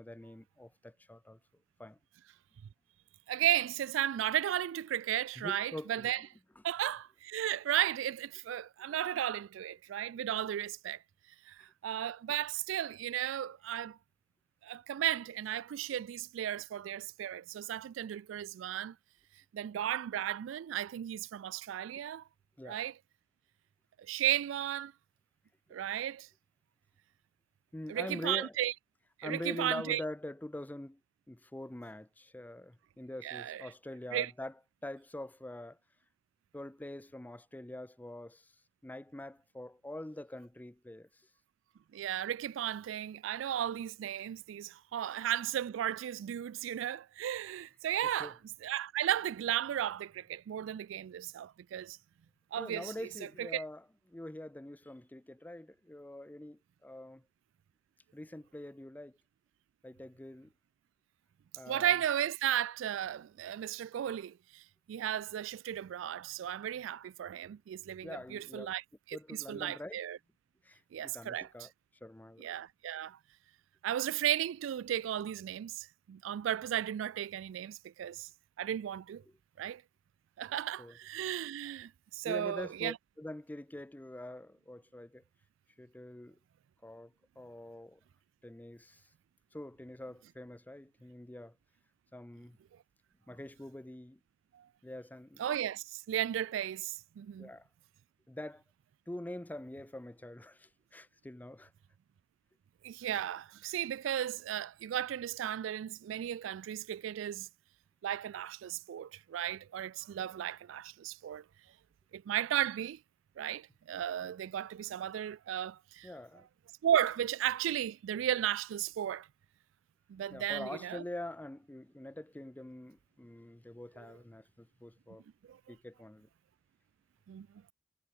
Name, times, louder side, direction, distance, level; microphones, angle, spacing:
voice 1, 0.0-1.4 1.8-2.0 5.4-6.1 22.6-22.8 27.7-28.6 29.2-31.0 31.3-34.5 34.8-35.8 36.5-38.5 38.8-41.3 48.2-48.4 52.6-57.2 58.1-59.2 59.8-60.5 61.6-61.9 68.0-68.7 69.1-70.0 70.6-71.7 72.0-72.5 80.8-81.0 82.2-85.2 85.8-86.4 86.8-88.0 88.4-89.1 89.5-91.6 92.1-92.6 93.3-94.2 94.8-95.4 97.4-97.7 98.3-98.6 99.1-101.7 116.0-116.5 120.3-125.2 125.7-126.3, left 1 dB, 10° left, 0.5 m, -45 dB
voice 2, 3.3-6.2 6.6-11.0 11.5-14.0 14.6-19.0 19.5-22.2 22.6-23.0 24.0-24.9 25.7-26.3 27.9-28.7 29.2-30.0 33.2-33.7 34.1-34.3 41.9-48.3 48.6-52.0 52.5-53.6 61.7-68.8 69.1-70.2 70.9-71.5 72.4-73.2 73.8-78.3 78.6-79.2 79.6-79.8 80.4-83.0 94.5-94.7 95.4-97.5 102.8-107.5 108.0-111.4 112.1-113.0 113.4-116.1 116.8-119.3 120.1-121.0 125.4-125.7 127.3-127.5, right 11 dB, 85° right, 0.3 m, -35 dB
head